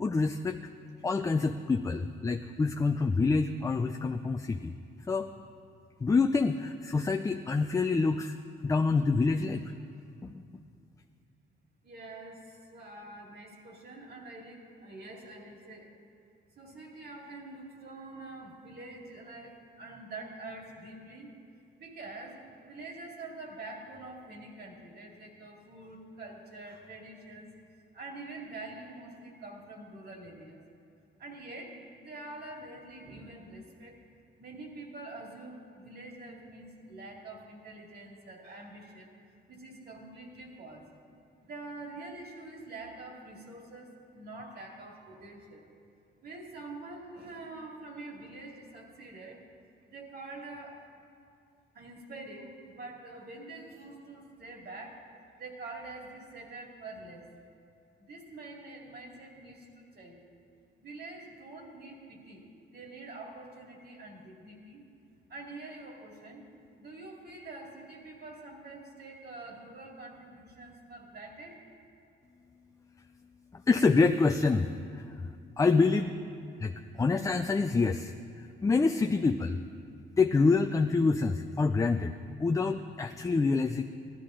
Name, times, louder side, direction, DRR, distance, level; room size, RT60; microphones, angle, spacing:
voice 1, 0.0-0.6 1.0-4.7 5.1-5.3 6.0-8.3 8.6-9.7 10.2-10.4 73.5-75.3 75.6-76.1 76.6-78.1 78.6-79.6 80.2-83.8, left 4 dB, 15° left, 7 dB, 0.4 m, -27 dB
voice 2, 11.8-15.9 16.5-21.3 21.8-27.5 27.9-30.6 31.2-34.0 34.4-39.1 39.5-40.9 41.4-45.6 46.2-49.4 49.9-50.8 51.7-55.0 55.4-57.3 58.0-60.2 60.8-64.8 65.3-66.5 66.8-71.6, right 2 dB, 55° right, 1 dB, 2.2 m, -46 dB
15.5 x 11.5 x 3.8 m, 2.5 s
cardioid pair, 90°, 20 cm